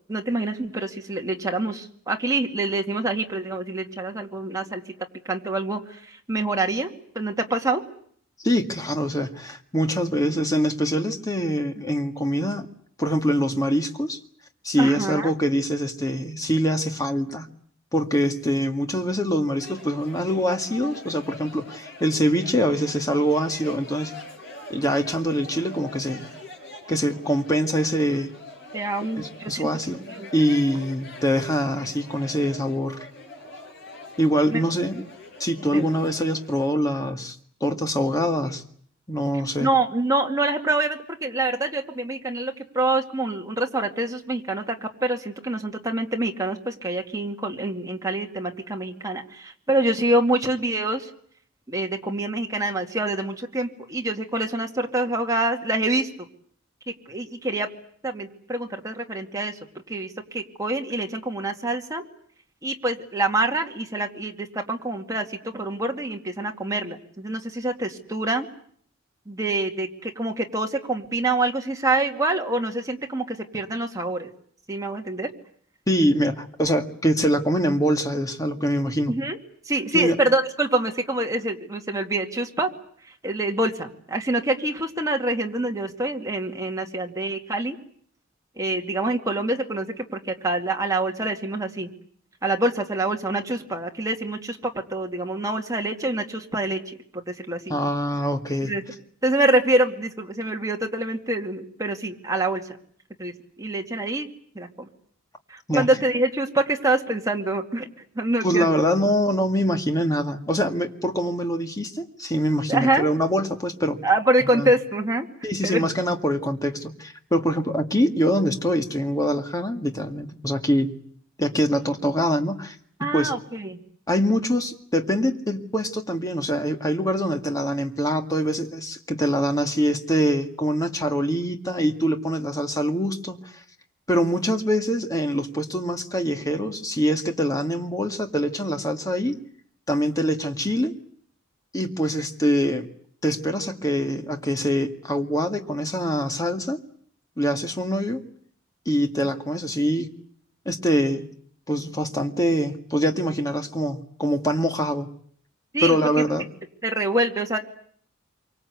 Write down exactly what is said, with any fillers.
No te imaginas, pero si le, le echáramos, aquí le, le, le decimos ají, pero digamos, si le echaras algo, una salsita picante o algo, ¿mejoraría? Pues ¿no te ha pasado? Sí, claro, o sea, muchas veces, en especial este, en comida, por ejemplo, en los mariscos, si es algo Ajá. que dices, este, sí le hace falta, porque este, muchas veces los mariscos pues son algo ácidos, o sea, por ejemplo, el ceviche a veces es algo ácido, entonces ya echándole el chile como que se, que se compensa ese, Te da un- es- yo eso siento que ácido y te deja así con ese sabor. Igual, me, no sé si tú me alguna vez hayas probado las tortas ahogadas, no sé. No, no, no las he probado obviamente porque la verdad yo de comida mexicana lo que he probado es como un, un restaurante de esos mexicanos de acá, pero siento que no son totalmente mexicanos, pues que hay aquí en, Col- en, en Cali de temática mexicana. Pero yo sí veo muchos videos eh, de comida mexicana demasiado desde mucho tiempo y yo sé cuáles son las tortas ahogadas, las he visto. Que, y, y quería también preguntarte referente a eso, porque he visto que cogen y le echan como una salsa y pues la amarran y se la y destapan como un pedacito por un borde y empiezan a comerla. Entonces no sé si esa textura de, de que como que todo se combina o algo si sabe igual o no se siente como que se pierden los sabores. ¿Sí me hago entender? Sí, mira, o sea, que se la comen en bolsa, es a lo que me imagino. Ujú. Sí, Sí, sí, mira, perdón, discúlpame, es que como ese- se me olvida, chuspa, el de bolsa. Ah, sino que aquí justo en la región donde yo estoy, en, en la ciudad de Cali, eh, digamos en Colombia se conoce que porque acá la- a la bolsa le decimos así, a las bolsas, a la bolsa, una chuspa. Aquí le decimos chuspa para todo, digamos una bolsa de leche y una chuspa de leche, por decirlo así. ah, ok. Entonces entonces me refiero, disculpe, se me olvidó totalmente, pero sí, a la bolsa. Entonces, y le echan ahí, se la comen. Mira, Cuando te dije chuspa, ¿qué estabas pensando? No, pues la que, verdad no, no me imaginé nada. O sea, me- por como me lo dijiste, sí me imaginé que ajá, era una bolsa, pues, pero ah, por el ah, contexto, ajá. sí, sí, sí, más que nada por el contexto. Pero, por ejemplo, aquí, yo donde estoy, estoy en Guadalajara, literalmente. Pues aquí, de aquí es la torta ahogada, ¿no? Y Ah, pues ok. hay muchos, depende del puesto también, o sea, hay, hay lugares donde te la dan en plato, hay veces que te la dan así, este, como en una charolita y tú le pones la salsa al gusto, pero muchas veces en los puestos más callejeros, si es que te la dan en bolsa, te le echan la salsa ahí, también te le echan chile y pues este, te esperas a que, a que se aguade con esa salsa, le haces un hoyo y te la comes así, este, pues bastante, pues ya te imaginarás como, como pan mojado. Pero Sí, la porque verdad, te, te revuelve, o sea,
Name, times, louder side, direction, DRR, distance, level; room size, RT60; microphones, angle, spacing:
voice 1, 0.1-4.8 5.3-7.8 14.8-15.3 28.7-30.3 34.5-34.6 35.7-35.9 39.6-51.1 51.7-56.1 57.1-57.7 58.0-59.6 59.9-62.0 62.6-68.5 69.3-74.3 74.7-75.3 79.1-79.4 79.7-82.7 83.2-87.8 88.6-91.9 92.4-97.8 98.6-98.8 99.2-102.6 103.2-104.3 104.5-104.9 105.5-107.9 108.2-108.6 112.7-113.1 114.0-115.3 115.6-115.9 123.0-123.8 155.7-156.0 156.8-157.6, right 2 dB, 15° right, 2 dB, 2.3 m, -26 dB
voice 2, 8.4-12.7 13.0-14.2 14.6-17.5 17.9-24.1 24.7-26.3 26.9-28.3 29.1-30.0 30.3-33.0 34.2-35.0 35.4-37.4 37.6-38.6 39.1-39.7 75.9-79.2 79.9-80.2 97.7-98.8 105.7-105.9 108.4-114.0 114.5-114.7 115.4-121.0 121.4-122.8 123.1-123.3 124.1-133.4 134.1-139.4 139.9-140.9 141.7-142.9 143.2-146.8 147.4-148.2 148.9-150.1 150.7-151.3 151.7-155.1 155.8-156.5, equal, 20° left, 5 dB, 2.0 m, -24 dB
sound 1, 19.6-36.7, left 2 dB, 60° left, 5.9 m, -43 dB
27.0 x 24.5 x 8.3 m, 0.62 s
head